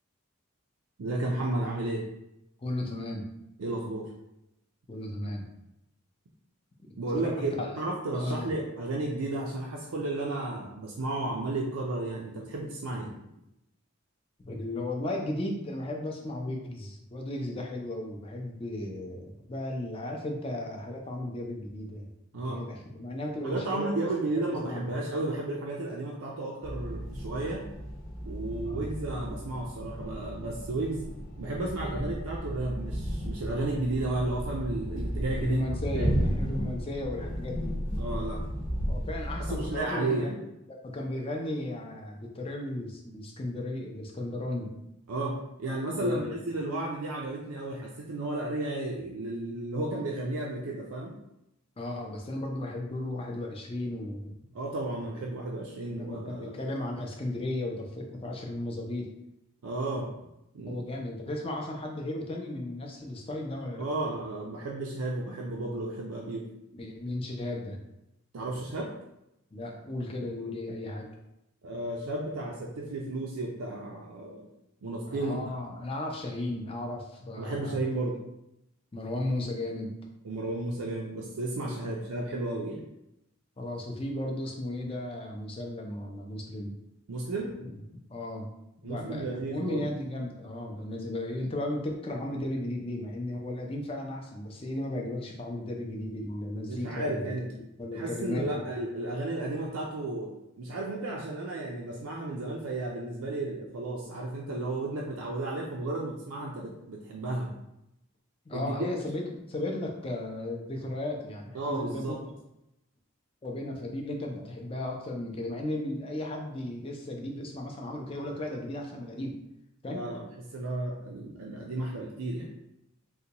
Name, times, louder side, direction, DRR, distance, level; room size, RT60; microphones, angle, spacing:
voice 1, 1.0-2.0 3.6-4.1 7.0-13.1 22.3-22.6 23.4-27.7 28.2-31.1 31.4-35.6 35.9-36.4 38.0-38.4 39.5-40.3 45.1-51.2 54.5-56.6 59.6-60.1 60.5-60.8 63.8-66.4 68.3-68.9 71.6-74.5 74.8-75.4 77.4-78.2 80.2-82.9 87.1-87.5 88.8-89.9 96.7-97.4 97.9-100.3 100.6-107.5 108.5-108.7 111.5-112.2 119.9-120.3 120.5-122.5, right 2 dB, 85° right, -2 dB, 0.5 m, -33 dB
voice 2, 2.6-3.3 4.9-5.5 7.1-7.8 8.1-8.5 14.4-22.1 22.4-24.0 24.3-24.9 28.6-28.8 35.4-37.8 38.9-40.1 40.7-44.8 46.0-46.4 51.8-54.4 55.9-59.1 60.6-63.8 66.8-67.8 69.5-71.1 75.1-77.8 78.9-80.0 81.8-81.9 83.6-86.7 87.6-88.5 88.8-98.6 108.5-112.0 113.4-119.4 119.8-120.0, left 1 dB, 25° left, 1 dB, 0.4 m, -35 dB
sound 1, 26.6-39.8, equal, 70° left, 0.9 m, -34 dB
3.9 x 2.2 x 2.8 m, 0.87 s
head